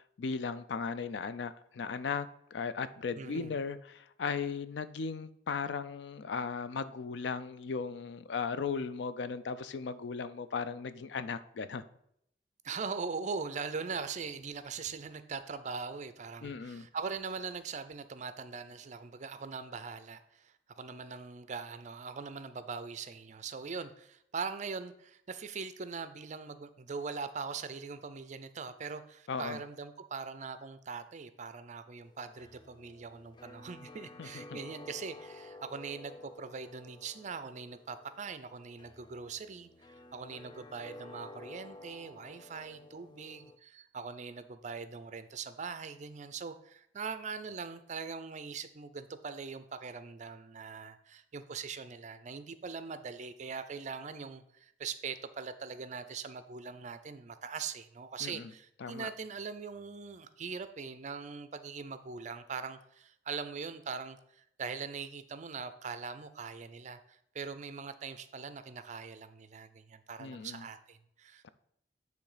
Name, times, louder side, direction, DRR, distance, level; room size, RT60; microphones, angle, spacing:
voice 1, 0.0-11.8 16.4-16.9 29.3-29.6 34.2-34.6 58.2-58.5 58.8-59.1 70.2-70.7 71.4-71.5, left 5 dB, 90° left, 13 dB, 0.4 m, -37 dB
voice 2, 3.2-3.5 12.6-39.7 40.1-71.5, right 5 dB, 45° right, 11 dB, 0.5 m, -41 dB
sound 1, 32.0-43.6, left 2 dB, 25° left, 0.4 m, -52 dB
9.3 x 3.2 x 4.9 m, 0.73 s
head